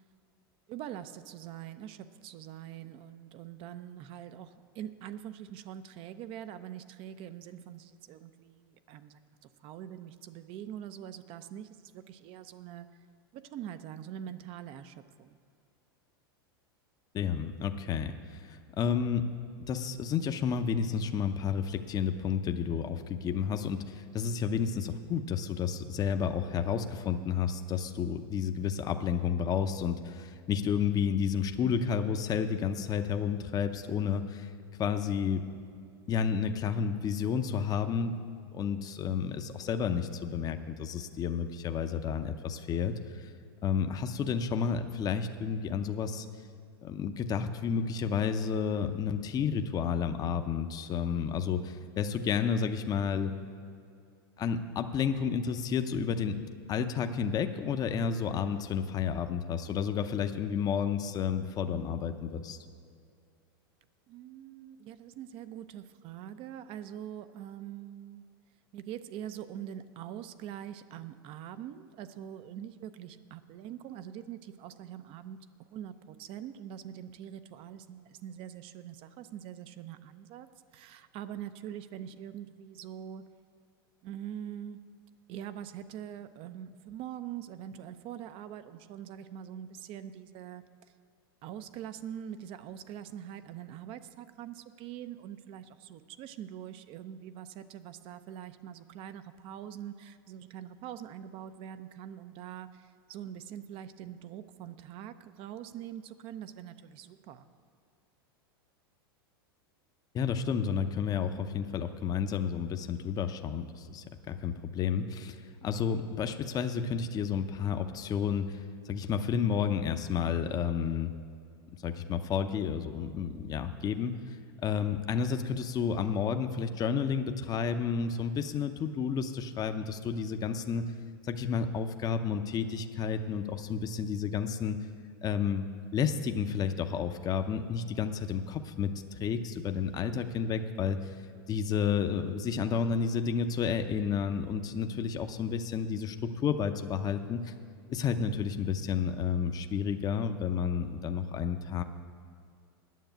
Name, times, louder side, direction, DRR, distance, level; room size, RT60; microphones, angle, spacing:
voice 1, 0.7-12.9 13.3-15.4 64.1-68.2 68.7-75.4 75.7-80.5 80.7-83.2 84.0-84.8 85.3-90.6 91.4-107.5, right 10 dB, 45° right, 11 dB, 0.6 m, -44 dB
voice 2, 17.1-19.3 19.7-34.5 34.8-35.4 36.1-38.1 38.5-43.3 43.6-46.3 46.8-53.3 54.4-56.4 56.7-62.6 110.1-121.1 121.7-124.2 124.6-130.8 131.2-134.8 135.2-135.6 135.9-141.1 141.5-147.5 147.9-151.8, left 7 dB, 30° left, 8 dB, 0.7 m, -31 dB
9.4 x 7.2 x 9.0 m, 2.4 s
hypercardioid pair, 105°, 13 cm